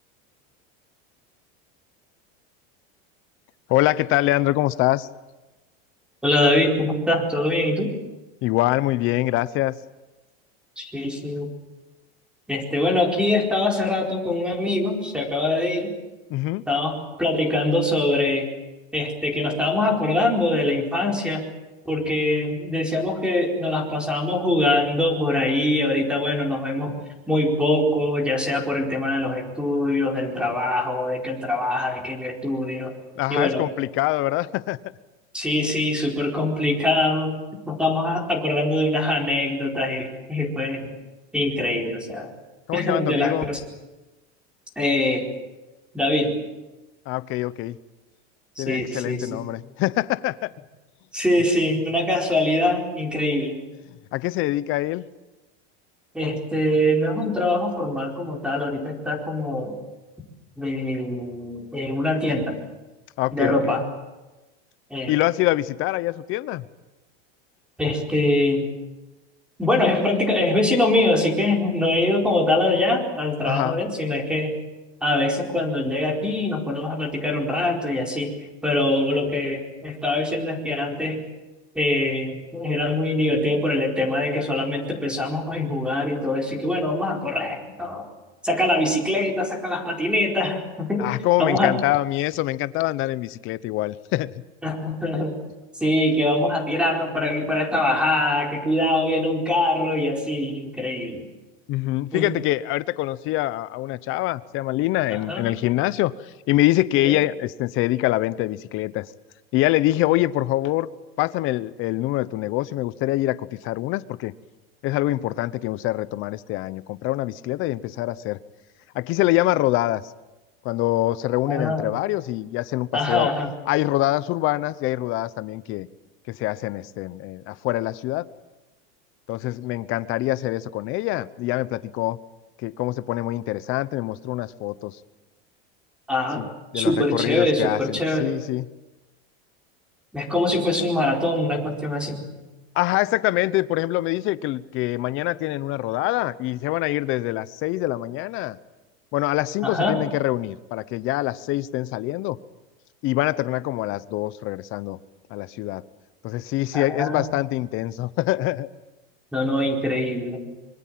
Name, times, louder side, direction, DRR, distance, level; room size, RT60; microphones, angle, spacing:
voice 1, 3.7-5.1 8.4-9.8 16.3-16.6 33.2-34.8 42.7-43.5 47.1-47.8 48.6-50.5 54.1-55.0 63.2-63.8 65.1-66.7 73.4-73.8 91.0-94.3 101.7-109.0 109.5-110.9 111.2-114.3 114.8-118.4 118.9-120.0 120.6-123.3 123.7-125.9 126.3-128.3 129.3-132.2 132.6-135.0 136.4-138.7 142.7-148.6 149.1-152.4 153.0-155.0 155.3-155.8 156.2-158.7, left 16 dB, 40° left, 16 dB, 1.0 m, -24 dB
voice 2, 6.2-7.9 10.8-11.5 12.5-15.9 16.7-18.5 18.9-21.4 21.8-27.0 27.3-32.9 33.3-33.6 35.3-37.3 37.7-40.9 41.3-42.3 42.7-43.6 44.8-45.3 45.9-46.4 48.6-49.4 51.1-53.6 56.1-59.8 60.6-62.6 63.3-63.8 64.9-65.1 67.8-68.7 69.6-74.6 75.0-78.3 78.6-81.2 81.7-88.0 88.4-91.8 94.6-95.4 95.8-101.2 102.1-102.3 105.1-105.4 107.0-107.2 121.5-121.9 122.9-123.5 136.1-136.4 136.7-138.3 140.1-142.3 149.6-150.0 156.7-157.2 159.3-160.4, left 1 dB, 5° right, 1 dB, 4.5 m, -23 dB
25.5 x 24.0 x 7.7 m, 1.1 s
supercardioid pair, 155°, 31 cm